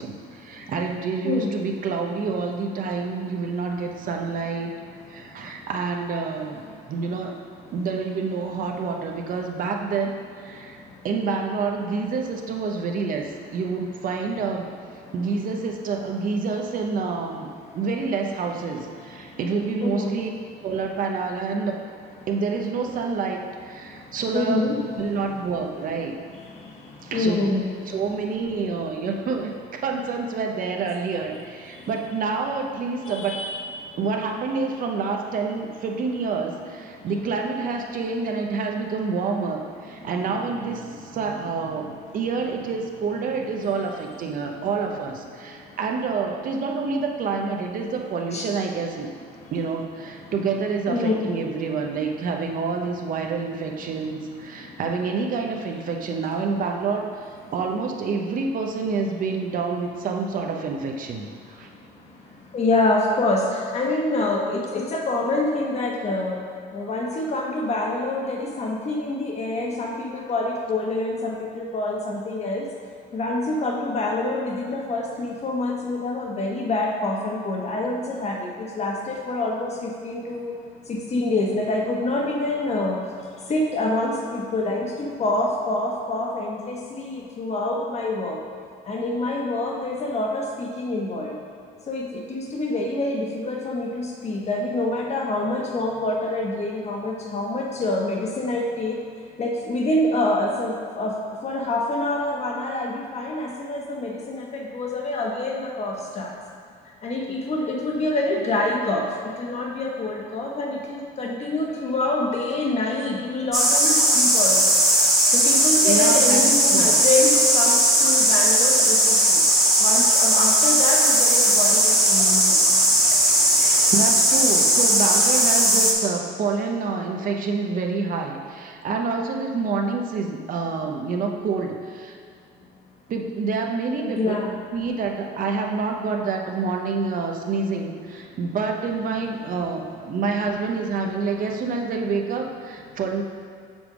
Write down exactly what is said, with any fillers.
and it used to be cloudy all the time. You will not get sunlight, and uh, you know there will be no hot water because back then in Bangalore, geyser system was very less. You would find uh, geyser system, geysers in uh, very less houses. It will be mostly solar panel, and if there is no sunlight, solar Mm-hmm. will not work, right? So, Mm-hmm. so many uh, you know concerns were there earlier, but now at least, uh, but what happened is from last ten, fifteen years, the climate has changed and it has become warmer. And now in this uh, uh, year, it is colder. It is all affecting uh, all of us, and uh, it is not only the climate; it is the pollution. I guess you know together is affecting Mm-hmm. everyone. Like having all these viral infections, having any kind of infection. Now in Bangalore, almost every person has been down with some sort of infection. Yeah, of course. I mean, uh, it's it's a common thing that uh, once you come to Bangalore, there is something in the air. Some people call it pollen, some people call something else. Once you come to Bangalore, within the first three four months, you have a very bad cough and cold. I also had it. It lasted for almost fifteen to sixteen days. That I could not even uh, sit amongst people. I used to cough, cough, cough endlessly throughout my work. And in my work, there is a lot of speaking involved. So it, it used to be very, very difficult for me to speak. I mean, no matter how much warm water I drink, how much how much uh, medicine I take, like within uh, so, uh, for half an hour or one hour I'll be fine. As soon as the medicine effect goes away, again the cough starts. And it, it would it would be a very dry cough. It will not be a cold cough, and it will continue throughout day, night. You will not even sleep also. So people say that Yeah, that is anyone, my true. friend who comes to Bangalore should also sleep. Once um, after that, you get your body gets immune to it. That's true. So Bangalore has this uh, pollen uh, infection is very high, and also this morning season, uh, you know, cold. Peop- There are many people Yeah. who see that I have not got that morning uh, sneezing, but in my uh, my husband is having like as soon as they wake up for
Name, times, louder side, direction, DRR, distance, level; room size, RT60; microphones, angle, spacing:
voice 1, 0.0-4.7 5.1-6.6 6.9-7.4 7.7-10.8 11.0-14.7 15.1-17.5 17.7-20.3 20.6-21.8 22.3-24.6 25.0-26.2 27.0-27.5 27.9-33.5 34.0-49.1 49.5-57.1 57.5-61.3 61.5-61.7 115.8-117.0 123.6-132.2 133.1-134.4 134.7-143.2, right 4 dB, 55° right, 2 dB, 0.8 m, -27 dB
voice 2, 19.8-20.2 24.3-24.8 27.1-27.7 33.1-33.5 48.3-48.4 50.9-51.2 62.5-63.4 63.7-66.4 66.7-72.6 73.1-80.5 80.9-83.0 83.5-88.4 88.9-91.3 91.9-99.0 99.4-101.1 101.4-104.4 104.7-106.3 107.0-109.1 109.4-110.8 111.2-114.7 115.3-119.4 119.8-122.5 134.0-134.6, left 2 dB, 40° left, -1 dB, 1.3 m, -26 dB
sound 1, 113.5-125.9, right 1 dB, ahead, 1.4 m, -18 dB
7.2 x 3.4 x 6.0 m, 2.4 s
cardioid pair, 110°, 17 cm